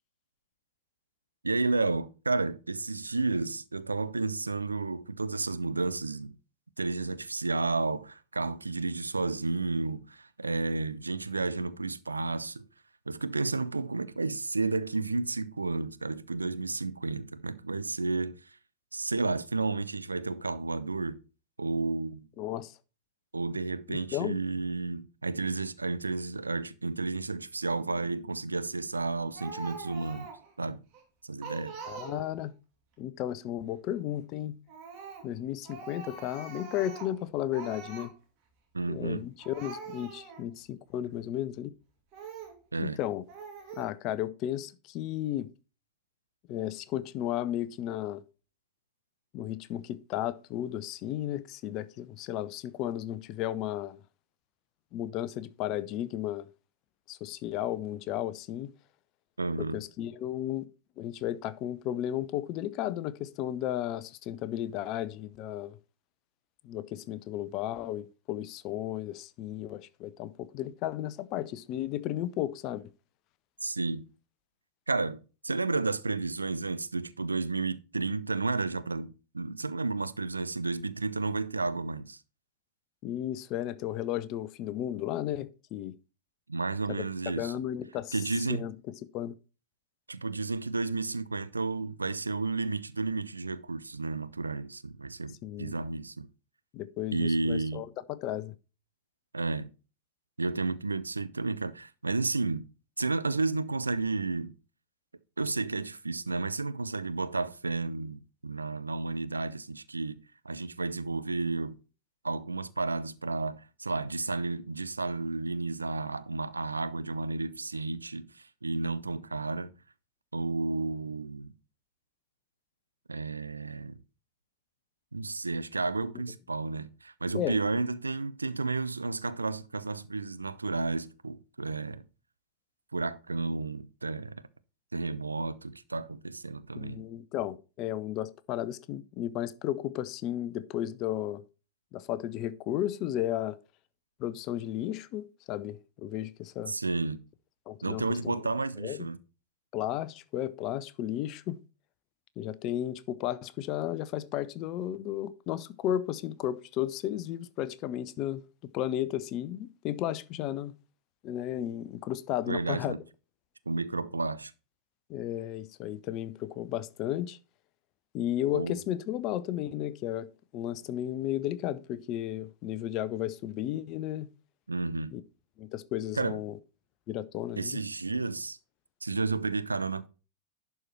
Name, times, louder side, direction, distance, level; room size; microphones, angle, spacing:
voice 1, 1.4-6.4 6.8-12.6 13.1-18.4 18.9-21.2 21.6-22.3 23.3-30.3 30.6-30.8 31.2-31.8 38.7-39.2 42.7-43.0 59.4-59.8 73.6-74.1 74.9-82.2 86.5-87.5 88.1-88.7 90.1-96.3 97.1-97.8 99.3-99.7 100.4-102.7 103.0-104.5 105.4-111.7 112.2-119.7 120.3-121.5 123.1-124.0 125.1-132.0 132.9-134.4 134.9-137.0 146.7-147.2 147.8-149.2 162.5-163.0 163.7-164.5 168.5-168.8 174.7-175.1 176.1-176.4 177.6-178.6 179.0-180.1, right 3 dB, 80° right, 0.5 m, -32 dB
voice 2, 22.4-22.7 23.9-24.4 31.9-32.5 33.0-34.6 35.2-38.1 38.9-41.7 42.8-43.2 43.7-45.5 46.5-48.2 49.3-54.0 54.9-56.4 57.1-58.7 59.7-60.6 61.0-65.8 66.6-72.9 83.0-85.9 86.9-87.1 87.4-88.2 88.5-88.7 89.1-89.3 95.4-95.7 96.7-98.5 127.3-127.6 136.8-141.4 141.9-143.6 144.2-146.7 147.7-148.4 148.8-149.1 149.7-151.6 152.4-158.4 158.7-160.7 161.2-162.9 165.1-167.4 168.1-170.3 170.5-174.3 175.1-175.2 175.6-176.6 177.1-177.8, left 12 dB, 40° left, 0.6 m, -34 dB
Speech, 29.4-30.5 30.9-31.0 31.4-32.5 34.7-35.3 35.7-37.2 37.5-38.1 39.0-39.1 39.4-40.5 41.0-41.2 42.1-42.6 43.3-43.8, right 4 dB, 40° right, 2.7 m, -43 dB
11.0 x 4.6 x 4.3 m
figure-of-eight pair, 90°, 0 cm